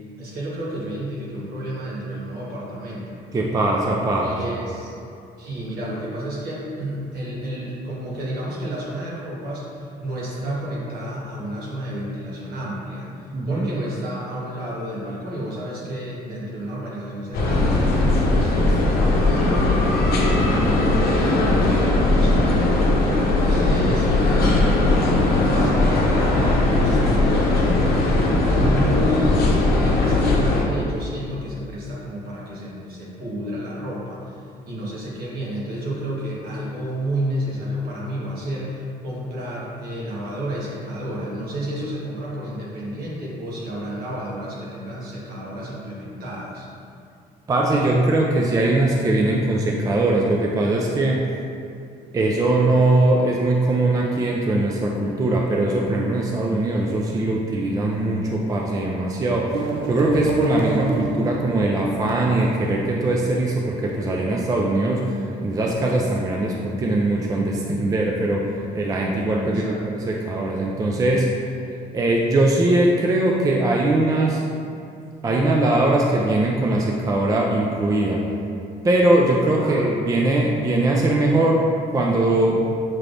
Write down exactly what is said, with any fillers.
Es que yo creo que yo identifiqué un problema dentro del nuevo apartamento. ¿Qué pasa, Y Pablo? es, sí, mira, lo que pasa es que el, el, como que digamos que la zona de ropas no está conectada a una zona de ventilación amplia, Ujú. porque no está a un lado del balcón. Y vos sabes que dentro de una urbanización se tiene que tener como una perspectiva panorámica de todo el alrededor, ¿sí? Este, este caso, ¿qué pasa? Que este muchacho muy, eh, este mueble, yo siento que se presta como para que se, se pudra la ropa y no se seque bien. Entonces yo creo que algo muy necesario para mí va a ser comprar eh, lavadora y secadora. No sé si eso se compra por independiente o si habrán lavadoras que tengan secadoras implementadas. Parce, yo creo que sí hay unas que vienen con secadores. Lo que pasa es que eso no es muy común aquí dentro de nuestra cultura, pero eso, por ejemplo, en Estados Unidos, eso sí lo utilizan mucho, parce, demasiado. Yo creo que es por la misma cultura como del afán y de querer que todo esté listo, porque pues allá en Estados Unidos, en esas casas tan grandes, pues tienen mucho donde extender, pero eh, la gente igual prefiere usar Exacto. secadores. Entonces, eh, yo sí eh, creo que hay unas hay unas lavadoras que vienen con la secadora incluida, pero yo creo que viene, viene a ser mejor cuando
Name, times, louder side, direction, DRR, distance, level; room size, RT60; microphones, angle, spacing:
voice 1, 0.2-3.2 4.2-4.9 5.4-25.0 25.3-46.7 69.4-69.8 79.6-79.9, right 1 dB, 65° right, -5 dB, 1.3 m, -31 dB
voice 2, 3.3-4.4 13.3-13.7 47.5-51.2 52.1-65.1 65.4-71.3 71.9-74.4 75.2-78.2 78.8-82.7, right 2 dB, 20° right, -1 dB, 0.4 m, -21 dB
sound 1, 17.3-30.6, left 2 dB, 65° left, 0.7 m, -19 dB
sound 2, 59.5-64.9, right 3 dB, 90° right, 0.4 m, -30 dB
5.8 x 3.2 x 2.5 m, 2.4 s
cardioid pair, 110°, 17 cm